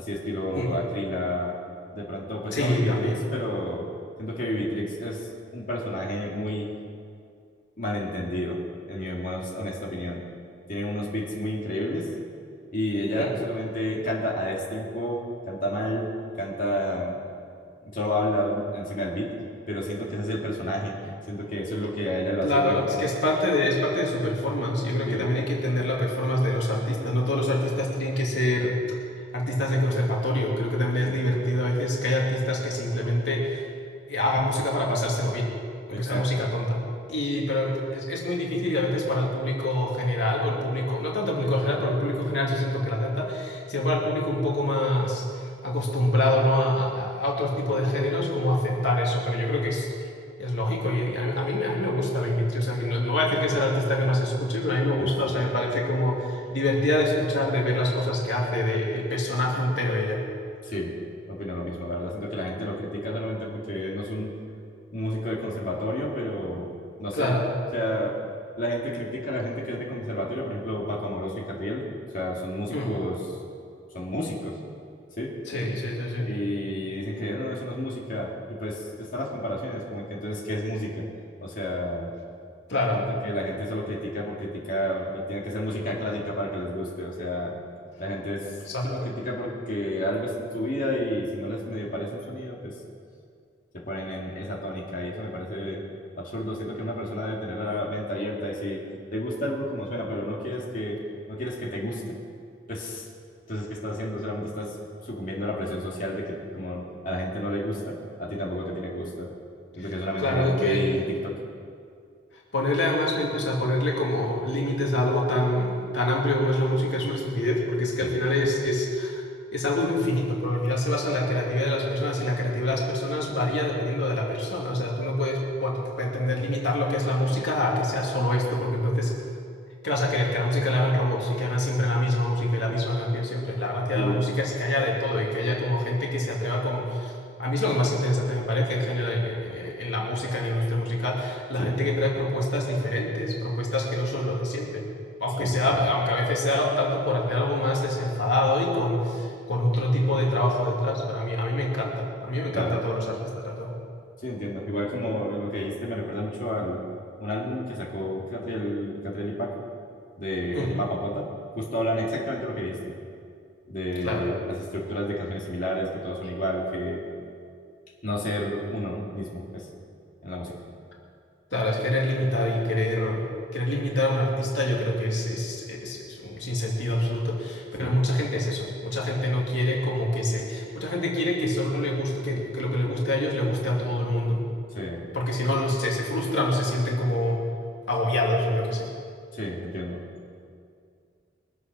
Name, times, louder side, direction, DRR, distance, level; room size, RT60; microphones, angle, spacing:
voice 1, 0.0-1.6 1.9-3.9 4.2-6.7 7.8-8.6 8.9-10.3 10.7-12.1 12.7-16.1 16.3-17.2 17.8-19.3 19.7-22.8 25.1-25.3 31.0-31.2 35.9-36.4 55.0-55.1 60.6-61.0 61.3-64.3 64.9-66.7 67.0-67.3 67.7-68.2 68.6-73.3 73.9-74.6 75.2-75.4 76.3-81.1 81.4-82.1 82.9-87.6 88.0-88.6 88.8-92.7 93.7-95.8 96.2-101.0 101.3-102.2 102.7-103.1 103.5-104.7 105.0-109.3 109.8-111.4 118.0-118.2 133.9-134.2 141.6-141.8 145.4-145.8 152.5-152.8 154.2-156.8 157.2-159.5 160.2-163.0 163.7-167.1 168.0-169.7 170.2-170.6 177.8-178.0 184.7-185.0 189.3-190.0, equal, 50° left, -3 dB, 2.5 m, -31 dB
voice 2, 2.5-3.2 13.1-13.3 22.4-33.7 34.1-35.5 35.9-36.8 37.1-50.1 50.4-60.2 67.1-67.5 72.7-72.9 75.5-76.3 82.7-83.1 88.7-89.1 109.8-109.9 110.2-110.8 112.5-119.2 119.5-129.1 129.8-144.9 145.2-153.7 160.5-160.7 164.0-164.3 171.5-173.3 173.5-184.4 185.1-187.4 187.9-188.9, left 1 dB, 85° left, -2 dB, 2.6 m, -26 dB
23.0 x 8.1 x 6.1 m, 2.3 s
head